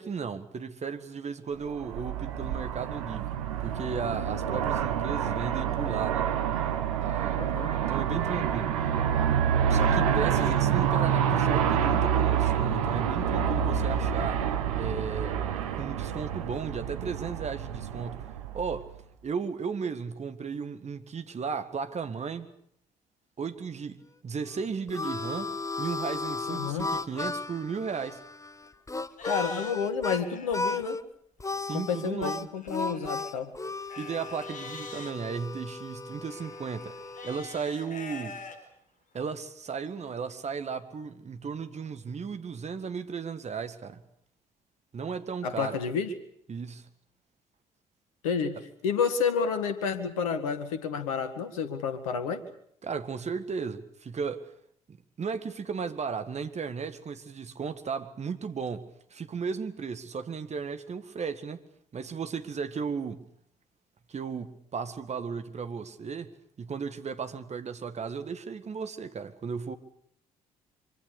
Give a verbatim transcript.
que não. Periféricos, de vez em quando, eu, eu opto pelo Mercado Livre, porque a- as próprias empresas vendem por lá, né? Ah, então é bem tranquilo. Só que peças em si no Paraná do Shopping tem muita promoção, então é bem tranquilo você achar é, com um desconto bom, de até trezentos reais de desconto. Ó, eu, eu mesmo comprei um, um kit lá, placa-mãe, oito G, dezesseis gigas de RAM e um Ryzen cinco Aham. cinco mil e quinhentos por mil reais. Caramba, bom demais. É tudo novinho, né? Sim, tudo Compensando mais que novo. comprar um usado e tal. E daí a placa de vídeo também, a R T X trinta cinquenta. Ela saiu. Ela saiu não, ela sai lá por em torno de uns mil e duzentos a mil e trezentos reais, cara. Não é tão A placa caro. de vídeo? Isso. Entendi. E você morando aí perto do Paraguai, não fica mais barato, não? Você comprar no Paraguai? Cara, com certeza. Fica. Não é que fica mais barato. Na internet, com esses descontos, tá muito bom. Fica o mesmo preço. Só que na internet tem o frete, né? Mas se você quiser que eu que eu passe o valor aqui pra você, e quando eu estiver passando perto da sua casa, eu deixo aí com você, cara. Quando eu for.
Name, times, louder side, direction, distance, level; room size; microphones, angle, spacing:
voice 1, 0.0-3.3 3.6-6.3 7.0-8.7 9.7-14.5 14.8-15.4 15.7-18.2 18.5-18.9 19.2-22.5 23.4-28.2 31.6-32.5 34.0-37.0 37.2-38.4 39.1-44.0 44.9-45.8 46.5-46.9 52.8-54.5 54.9-61.6 61.9-63.2 64.1-66.3 66.6-69.8, right 5 dB, 40° right, 1.9 m, -35 dB
Aircraft, 1.7-19.0, right 8 dB, 80° right, 1.3 m, -27 dB
voice 2, 7.4-7.7 26.5-26.9 29.2-31.0 31.7-33.5 45.4-46.1 48.2-48.6 48.8-52.4, left 6 dB, 75° left, 1.9 m, -30 dB
Harmonica, 24.4-30.2 30.5-31.0 31.4-37.4, left 3 dB, 15° left, 1.2 m, -35 dB
Livestock farm animals working animals, 28.0-28.1 28.6-28.7 29.1-30.8 32.5-35.1 36.3-38.6 39.1-39.2 39.8-39.9, left 4 dB, 45° left, 4.2 m, -45 dB
24.5 x 24.0 x 6.8 m
figure-of-eight pair, 45°, 18 cm